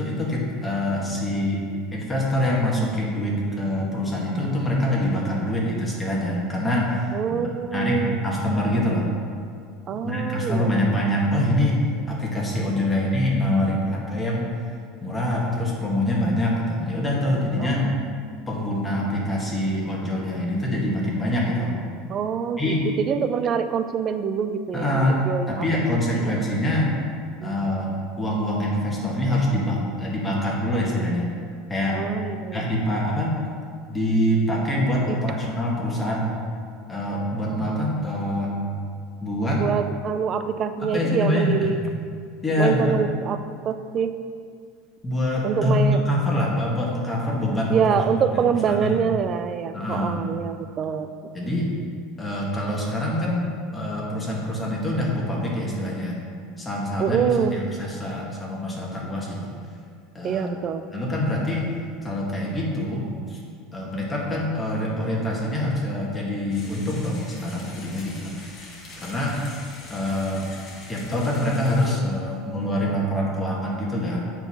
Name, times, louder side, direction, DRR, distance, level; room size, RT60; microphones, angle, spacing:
voice 1, 0.0-1.6 1.9-7.1 7.7-9.1 10.0-14.5 15.0-17.8 18.5-21.8 22.6-22.9 24.7-26.9 27.4-27.9 28.2-31.3 31.7-32.0 32.5-33.4 33.9-36.3 36.9-38.6 39.2-39.6 40.8-41.7 42.4-43.0 45.0-48.4 48.7-49.0 49.7-50.3 51.3-51.7 52.2-56.2 56.6-59.5 60.1-60.5 60.9-61.7 62.0-63.4 63.7-68.4 69.0-69.4 69.9-70.4 70.9-74.2, left 1 dB, 15° left, -4 dB, 1.5 m, -25 dB
voice 2, 7.1-8.2 9.9-11.0 12.6-13.1 17.6-18.4 22.1-26.0 27.4-27.9 31.9-32.7 35.1-35.2 39.5-41.8 42.6-43.4 43.6-44.1 45.4-46.0 47.7-51.1 51.4-51.6 57.0-57.6 60.2-60.8, right 7 dB, 35° right, 9 dB, 0.5 m, -26 dB
sound 1, 66.5-71.9, left 2 dB, 35° left, 1.7 m, -43 dB
8.0 x 4.7 x 5.6 m, 2.2 s
supercardioid pair, 140°, 0 cm